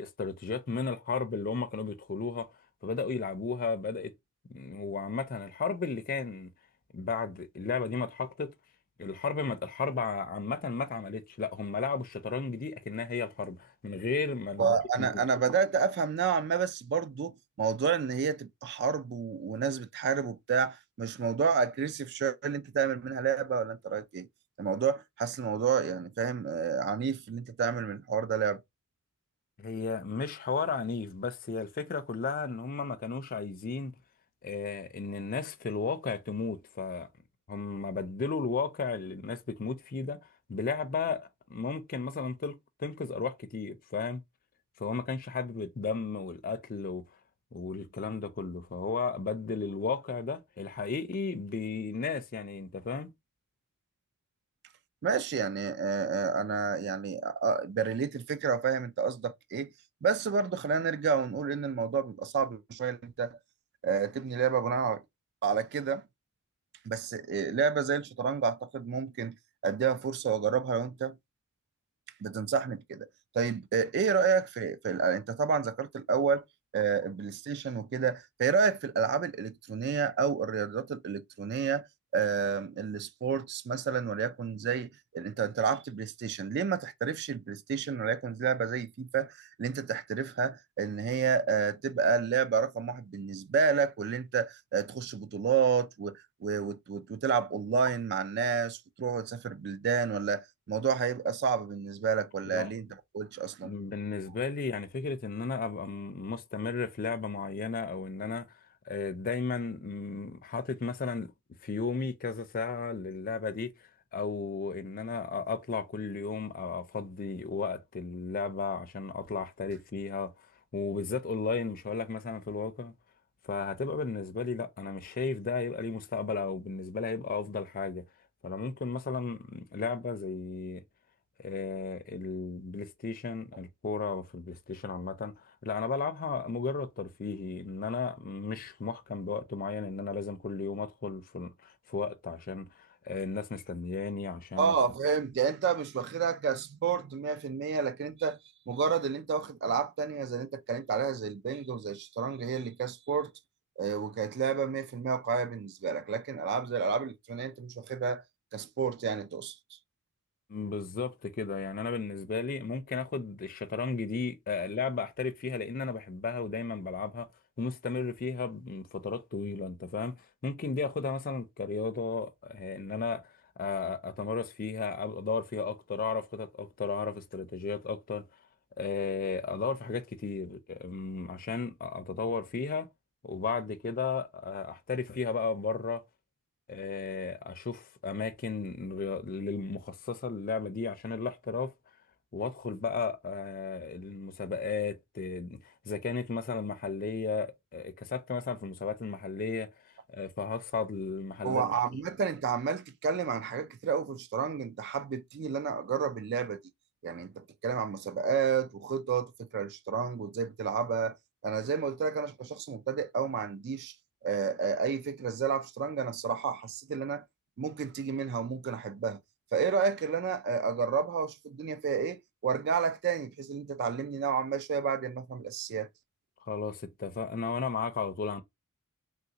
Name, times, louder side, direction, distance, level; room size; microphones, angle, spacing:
voice 1, 0.0-2.5 2.8-4.1 4.5-6.5 6.9-8.5 9.0-15.2 29.6-33.9 34.4-37.1 37.5-44.2 44.8-47.0 47.5-53.1 102.5-102.7 103.6-108.5 108.9-111.3 111.6-113.7 114.1-120.3 120.7-122.9 123.4-128.0 128.4-130.8 131.4-144.7 160.5-167.3 167.6-170.1 170.4-178.3 178.8-182.9 183.2-186.0 186.7-191.7 192.3-199.7 200.1-201.6 226.4-228.4, left 5 dB, 40° left, 0.4 m, -34 dB
voice 2, 14.6-24.3 24.6-28.6 55.0-59.7 60.0-63.4 63.8-65.0 65.4-66.0 66.9-69.4 69.6-71.2 72.2-73.1 73.3-76.4 76.7-81.9 82.1-89.3 89.6-102.9 103.1-103.7 144.6-148.4 148.7-153.3 153.8-158.2 158.5-159.5 201.4-206.6 207.0-211.1 211.4-213.9 214.2-217.2 217.6-219.2 219.5-225.9, right 6 dB, 50° right, 0.3 m, -30 dB
3.4 x 2.5 x 2.8 m
head